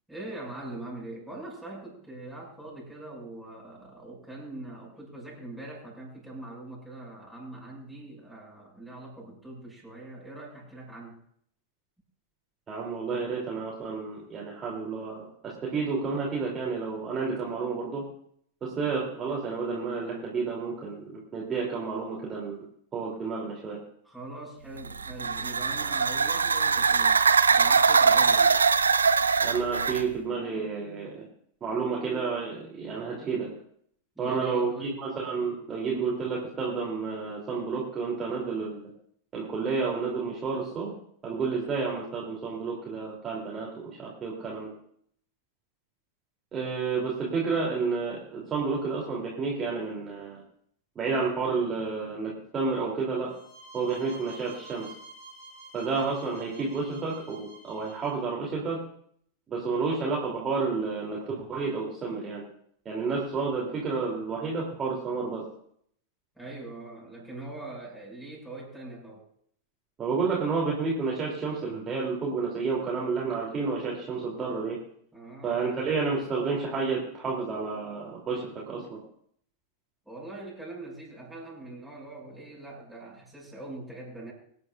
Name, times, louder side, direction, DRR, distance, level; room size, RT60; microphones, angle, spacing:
voice 1, 0.1-11.2 24.0-27.2 27.5-28.6 34.1-35.0 66.3-69.3 75.1-75.8 80.0-84.3, right 2 dB, ahead, -2 dB, 6.7 m, -42 dB
voice 2, 12.7-18.0 18.6-22.6 22.9-23.8 29.4-31.2 31.6-33.5 34.2-38.8 39.3-40.9 41.2-44.7 46.5-50.4 50.9-53.3 53.7-54.9 55.7-58.8 59.5-62.4 62.8-65.4 70.0-74.8 75.4-79.0, right 4 dB, 25° right, -4 dB, 3.1 m, -30 dB
sound 1, 24.8-30.1, right 5 dB, 75° right, 0.6 m, -22 dB
sound 2, 53.3-58.2, right 2 dB, 45° left, 5.7 m, -49 dB
24.5 x 9.6 x 2.5 m, 0.64 s
figure-of-eight pair, 90°, 0 cm